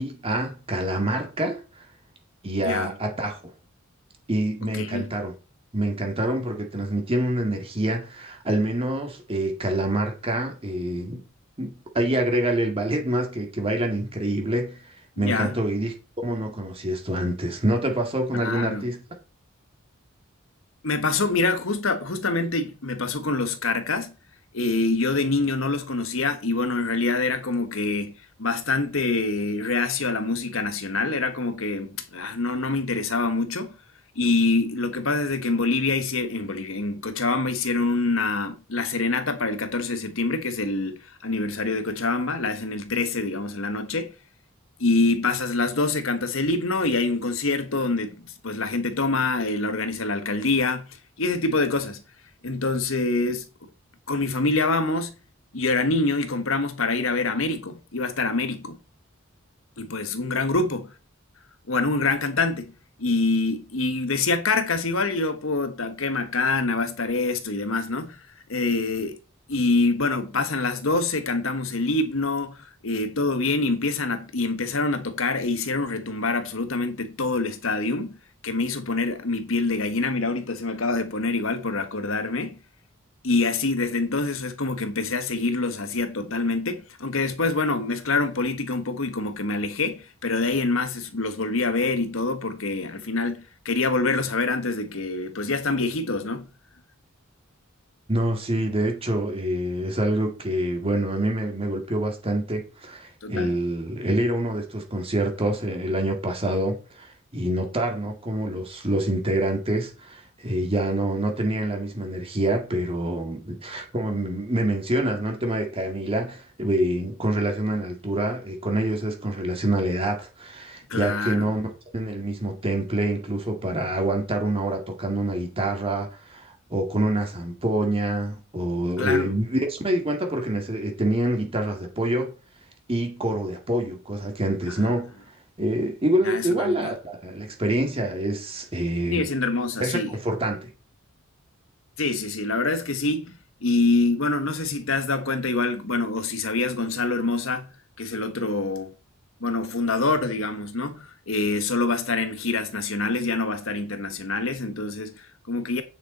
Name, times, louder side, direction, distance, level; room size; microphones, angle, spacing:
voice 1, 0.0-1.9 2.4-3.4 4.3-5.3 5.7-11.2 11.6-19.0 98.1-132.3 132.9-135.1 135.6-139.3 139.8-140.7, right 1 dB, 30° right, 1.9 m, -26 dB
voice 2, 4.7-5.1 15.2-15.6 18.3-18.8 20.8-24.1 24.5-28.1 28.4-33.7 34.1-44.1 44.8-52.0 52.4-53.7 54.1-55.1 55.5-58.8 59.8-60.9 61.7-62.7 63.0-68.2 68.5-69.2 69.5-78.2 78.4-82.6 83.2-96.5 103.2-103.5 120.9-121.4 129.0-129.4 134.7-134.8 136.2-136.9 139.1-140.1 142.0-147.7 148.0-148.9 149.4-155.8, left 3 dB, 75° left, 1.4 m, -25 dB
9.4 x 6.6 x 4.3 m
head